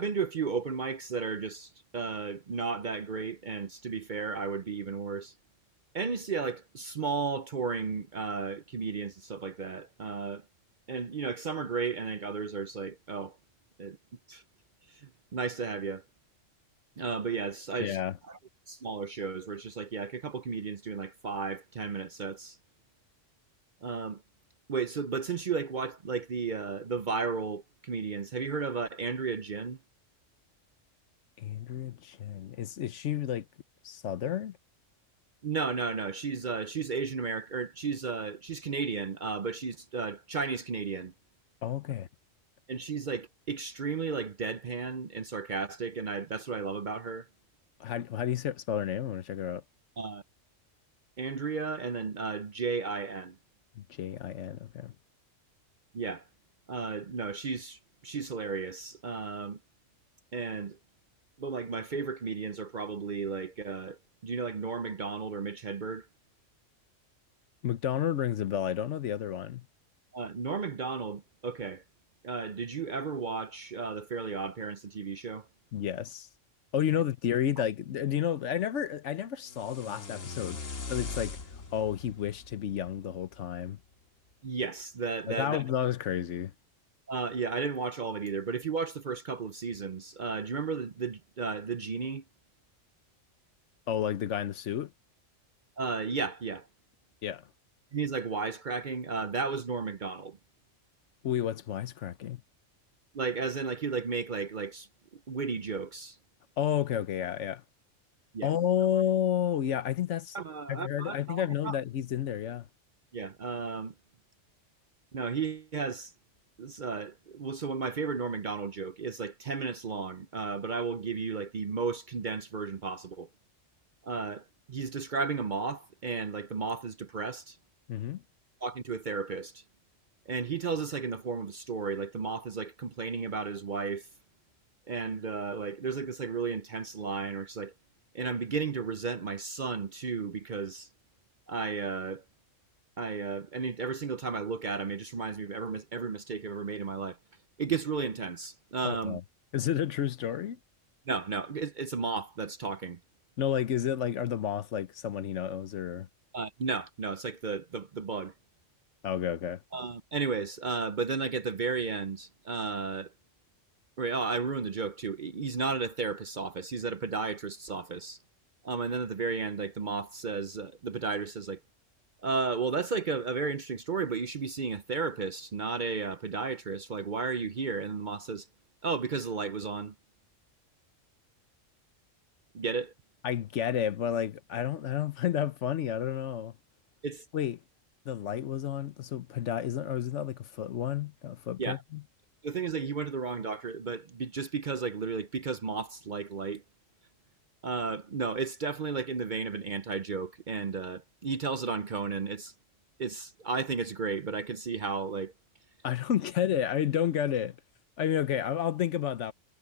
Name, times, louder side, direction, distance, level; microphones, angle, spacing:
voice 1, 0.0-5.3 5.9-10.4 10.9-13.4 13.8-14.0 14.3-14.4 14.9-16.0 17.0-18.0 18.3-18.4 18.7-22.6 23.8-24.2 24.7-29.8 35.4-41.1 42.7-47.3 50.0-50.2 51.2-53.4 55.9-56.2 56.7-59.6 60.3-60.8 61.4-64.0 64.2-66.1 70.1-71.8 72.2-75.5 84.4-85.6 87.1-92.2 95.8-96.7 97.9-100.4 103.1-104.9 105.3-106.2 108.3-108.5 110.3-111.8 113.1-113.9 115.1-116.1 116.6-123.3 124.0-127.6 128.6-129.6 130.3-134.1 134.9-137.7 138.1-140.9 141.5-142.2 143.0-147.2 147.6-149.2 151.1-153.0 156.3-158.3 159.7-163.1 164.0-168.2 168.6-171.6 172.2-178.5 178.8-179.9 182.5-182.9 187.0-187.2 191.6-191.8 192.4-196.6 197.6-202.5 203.0-205.3, right 5 dB, 45° right, 0.7 m, -33 dB
voice 2, 17.8-18.1 31.4-33.5 33.8-34.6 41.6-42.1 47.8-49.6 53.8-54.9 67.6-69.6 75.7-76.3 76.7-80.6 80.9-81.4 81.7-83.8 85.3-86.5 93.9-94.9 97.2-97.4 101.2-102.4 106.6-107.6 108.4-110.4 110.7-112.7 127.9-128.2 148.8-149.2 149.5-150.6 153.4-156.1 159.0-159.6 183.2-186.5 187.3-187.6 188.0-192.0 205.8-207.6 208.0-209.3, left 10 dB, 70° left, 1.1 m, -31 dB
sound 1, 79.5-83.6, left 4 dB, 85° left, 2.1 m, -41 dB
omnidirectional pair, 1.3 m